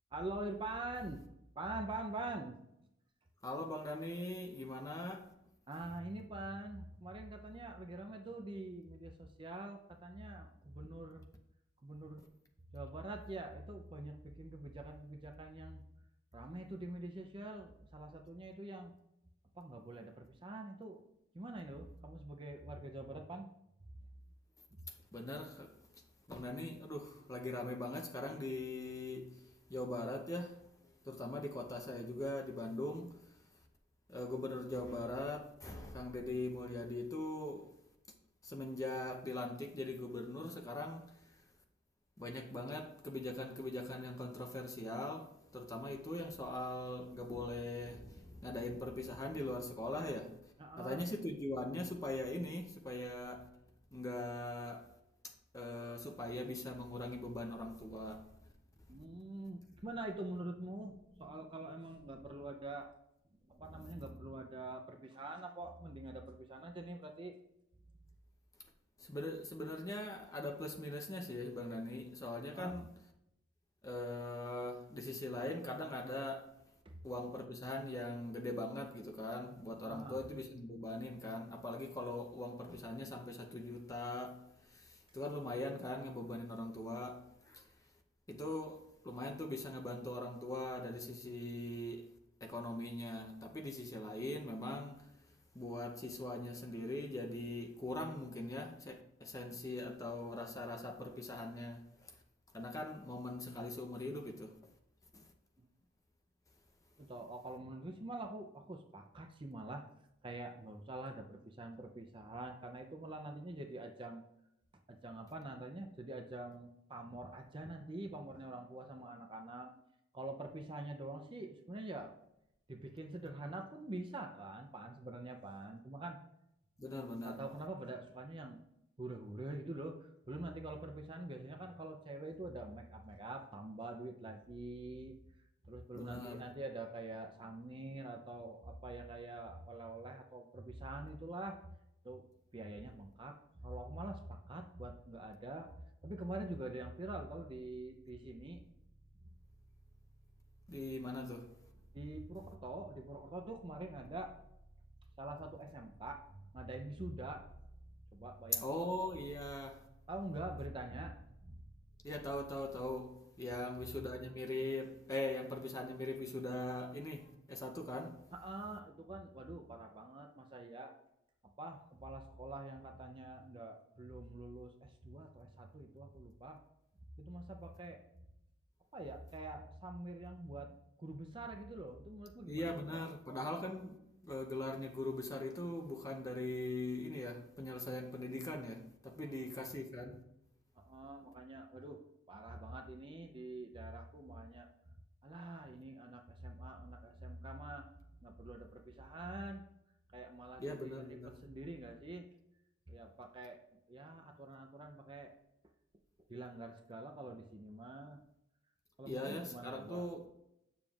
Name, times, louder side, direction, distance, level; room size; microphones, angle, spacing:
voice 1, 0.1-1.3 1.6-2.6 5.7-11.3 11.8-12.2 12.7-15.8 16.3-18.9 19.5-21.1 21.3-23.5 50.6-51.0 58.9-62.9 63.5-67.3 72.5-72.8 76.8-77.0 79.8-80.2 105.6-105.7 107.0-109.8 110.2-114.2 114.9-119.7 120.1-122.1 122.7-126.2 127.1-128.6 129.0-135.2 135.6-141.6 142.0-142.3 142.5-145.7 146.0-148.6 151.9-154.3 155.2-157.4 158.1-158.7 160.1-161.6 163.5-163.6 168.3-170.9 171.6-176.6 177.2-178.0 178.9-183.1 189.2-189.5 190.8-194.7 195.2-197.9 198.1-199.6 200.1-202.3 202.9-205.3 206.3-208.2 209.0-210.0, right 2 dB, 25° right, 0.5 m, -46 dB
voice 2, 3.4-5.3 24.9-25.7 26.3-33.4 34.1-37.7 38.4-41.4 42.2-53.5 53.9-54.9 55.2-58.3 69.0-72.9 73.8-76.5 77.0-87.7 88.3-92.1 92.4-95.1 95.5-102.2 102.5-104.6 105.1-105.3 126.8-127.4 135.9-136.5 150.7-151.5 158.5-159.9 162.0-168.2 182.4-184.0 184.2-190.2 200.6-201.4 209.1-210.2, left 1 dB, 15° left, 0.6 m, -42 dB
sound 1, 147.0-163.2, right 1 dB, 65° right, 0.8 m, -61 dB
8.9 x 6.9 x 2.4 m
head